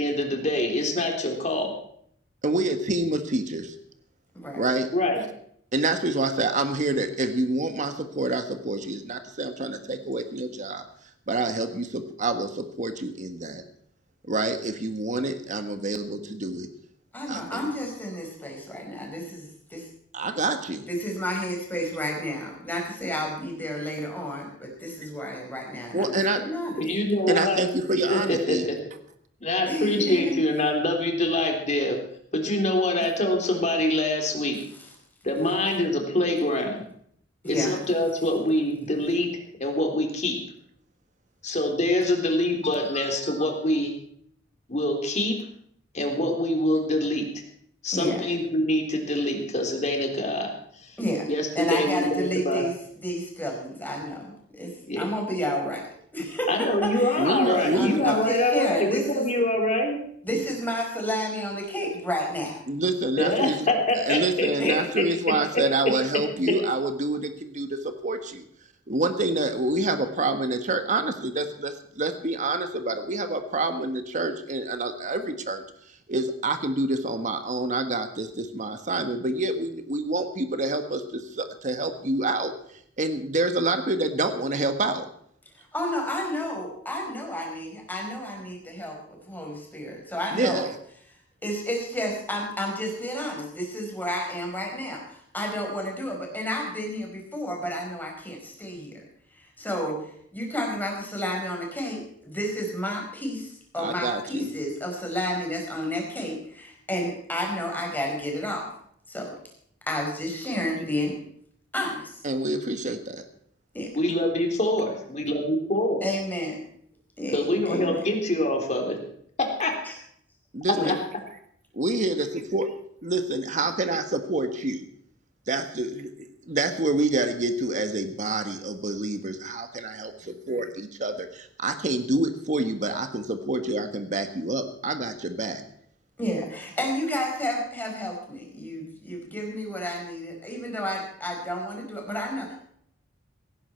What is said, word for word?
the end of the day, it's not your call. And we're a team of teachers, right? Right. right. And that's the reason why I said I'm here to, if you want my support, I support you. It's not to say I'm trying to take away from your job, but I'll help you, I will support you in that, right? If you want it, I'm available to do it. I know, I'm just in this space right now. This is, this. I got you. This is my headspace right now. Not to say I'll be there later on, but this is where I am right now. Well, and I, you know and I thank you for your honesty. And I appreciate you, and I love you to life, Deb. But you know what? I told somebody last week, the mind is a playground. It's yeah. up to us what we delete and what we keep. So there's a delete button as to what we will keep and what we will delete. Some yeah. things we need to delete because it ain't a God. Yeah, Yesterday, and I got to delete these, these feelings. I know. It's, yeah. I'm going to be all right. I know you are all right. You are right. This is you all right. This is my salami on the cake right now. Listen, that's the reason, and listen, and that's the reason why I said I would help you. I would do what it can do to support you. One thing that we have a problem in the church, honestly, let's let's let's be honest about it. We have a problem in the church, and, and every church is I can do this on my own. I got this. This is my assignment. But yet we we want people to help us to to help you out, and there's a lot of people that don't want to help out. Oh no, I know, I know, I need, I know, I need the help of the Holy Spirit. So I know yeah. it. It's, it's just, I'm, I'm just being honest. This is where I am right now. I don't want to do it, but and I've been here before, but I know I can't stay here. So you're talking about the salami on the cake. This is my piece or my pieces you. of salami that's on that cake, and I know I got to get it off. So I was just sharing, being honest, and we appreciate that. Yeah. We love you for it. We love you for it. Amen. Yeah. So we're going to help get you off of it. Listen, we here to support. Listen, how can I support you? That's the, that's where we got to get to as a body of believers. How can I help support each other? I can't do it for you, but I can support you. I can back you up. I got your back. Yeah, and you guys have, have helped me. You, you've given me what I needed, even though I, I don't want to do it, but I know.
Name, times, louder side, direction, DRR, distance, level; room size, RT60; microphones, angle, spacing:
voice 1, 0.0-1.7 4.9-5.2 26.8-27.6 28.1-28.7 29.4-32.0 32.3-34.6 35.2-36.8 37.4-39.3 39.6-40.4 41.4-43.9 44.7-45.4 45.9-47.3 47.8-50.5 50.8-50.9 51.3-52.6 54.9-55.1 56.5-60.0 63.2-65.0 113.9-116.0 117.3-119.0 119.6-119.7 120.8-120.9, left 1 dB, 40° left, 3 dB, 3.7 m, -25 dB
voice 2, 2.4-3.7 4.6-4.9 5.7-10.8 11.3-13.6 14.3-16.7 17.3-17.7 20.1-20.9 25.9-26.4 27.3-28.7 57.2-58.1 60.3-60.4 62.7-63.7 64.1-68.5 68.9-75.6 76.1-82.5 83.0-85.1 90.3-90.7 103.8-104.5 112.2-113.2 120.5-120.9 121.8-122.7 123.0-124.9 125.5-135.6, right 2 dB, 40° right, 8 dB, 1.5 m, -27 dB
voice 3, 17.1-19.9 20.9-26.8 29.7-30.4 37.4-37.8 47.9-48.2 51.0-55.8 56.1-57.2 57.5-59.3 60.2-62.6 64.6-64.7 85.7-90.6 91.4-99.0 99.6-100.0 100.3-108.7 109.1-109.3 109.9-111.2 111.7-112.2 113.7-113.9 116.0-116.6 117.2-117.4 117.7-118.0 119.8-119.9 120.7-120.9 136.2-142.5, equal, 10° left, 0 dB, 4.9 m, -31 dB
17.5 x 15.0 x 4.6 m, 0.65 s
head